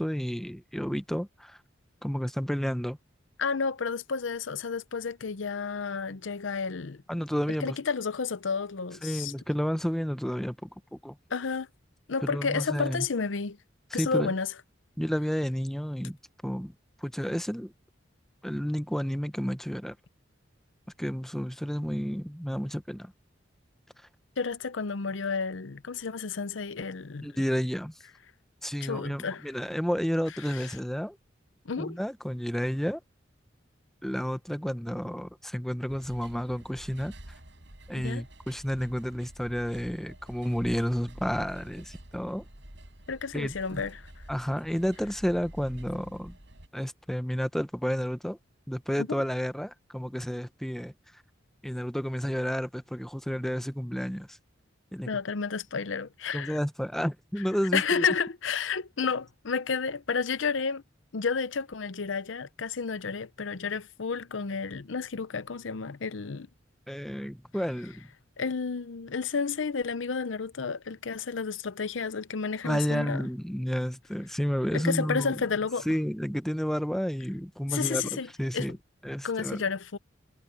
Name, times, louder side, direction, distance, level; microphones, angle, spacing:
voice 1, 0.0-1.6 2.0-3.0 7.1-7.8 9.0-11.2 12.2-13.1 13.9-14.3 15.0-16.2 16.4-16.7 17.0-17.7 18.4-20.0 21.0-23.1 27.2-27.9 28.6-31.2 31.8-33.0 34.0-37.1 37.9-42.4 43.3-43.8 44.3-46.4 46.7-48.4 48.7-50.9 51.6-54.4 54.9-55.1 56.3-58.1 66.9-68.1 72.6-75.4 75.9-78.8 79.0-79.7, equal, ahead, 0.8 m, -31 dB
voice 2, 3.4-7.0 7.6-9.3 11.3-11.7 12.1-13.6 13.9-14.5 24.4-27.3 28.8-29.5 30.5-30.8 31.6-32.0 37.9-38.2 43.1-44.1 55.1-56.6 57.7-60.8 61.1-66.5 68.4-73.3 74.7-75.9 77.7-78.3 78.5-78.7 79.2-80.0, left 5 dB, 85° left, 0.7 m, -31 dB
sound 1, 35.9-46.7, right 1 dB, 70° right, 5.5 m, -48 dB
head